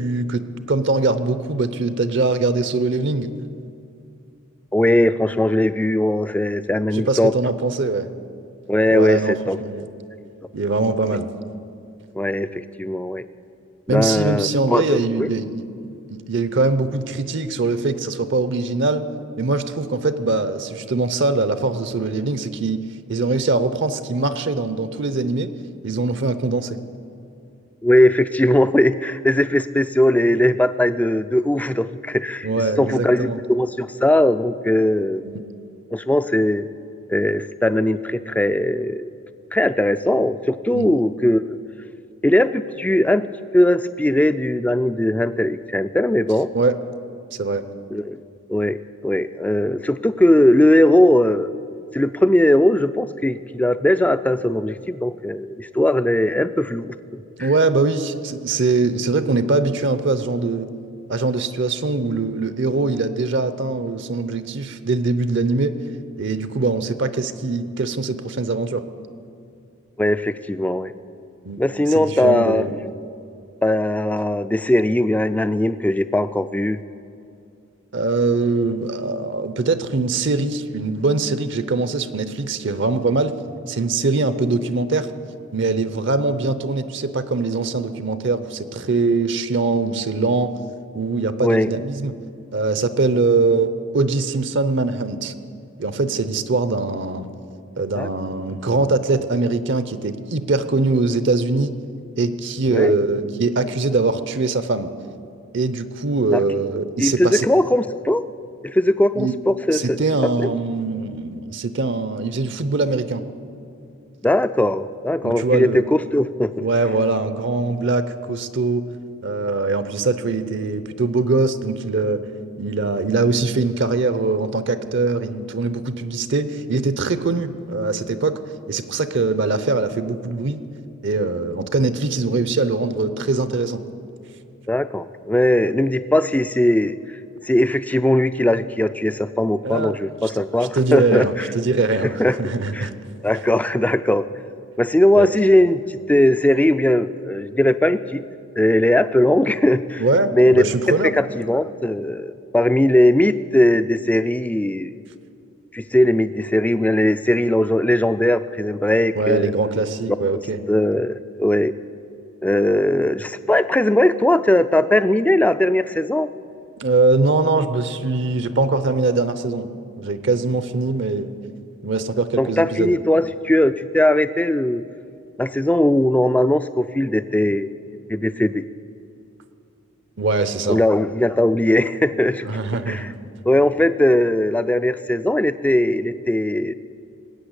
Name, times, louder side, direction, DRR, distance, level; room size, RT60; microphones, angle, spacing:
voice 1, 0.0-3.3 6.9-8.1 8.9-9.3 9.6-9.9 10.5-11.3 13.9-15.6 16.1-19.1 19.4-22.8 23.1-25.5 25.8-26.8 32.4-33.4 35.3-35.4 40.7-40.9 46.5-46.7 47.4-47.6 57.4-60.7 61.1-65.8 66.2-68.8 71.4-71.6 71.9-72.9 77.9-83.4 83.7-85.1 85.5-90.5 90.9-92.1 92.5-95.3 95.8-97.3 97.8-101.8 102.2-104.9 105.5-107.5 109.2-109.3 109.7-113.2 115.2-115.8 116.6-118.8 119.2-122.2 122.6-128.4 128.7-130.6 131.0-133.8 139.6-140.3 140.7-142.1 142.4-142.9 145.1-145.3 150.0-151.1 159.2-160.6 166.8-169.7 170.0-171.3 171.8-172.9 180.2-180.8 182.4-183.2, right 3 dB, 60° right, 12 dB, 0.7 m, -22 dB
voice 2, 4.7-7.3 8.7-9.6 12.2-13.2 13.9-15.3 27.8-35.2 35.9-36.7 37.1-39.1 39.5-41.6 42.2-43.3 43.5-46.5 47.9-48.2 48.5-51.5 51.9-57.5 70.0-70.9 71.6-72.7 73.6-76.8 91.4-91.7 97.9-98.1 102.7-102.9 106.3-106.4 107.0-108.2 108.6-110.5 114.2-116.7 134.7-137.0 137.4-141.5 142.0-142.4 142.7-142.9 143.2-144.3 144.8-148.2 148.6-150.0 150.3-150.7 151.0-155.0 155.7-159.5 160.3-160.4 160.7-161.7 162.4-166.3 172.4-174.8 175.4-177.7 178.1-178.6 180.7-182.6 182.9-183.1 183.5-186.7, left 1 dB, 5° left, 12 dB, 0.3 m, -19 dB
20.0 x 8.7 x 8.1 m, 2.6 s
head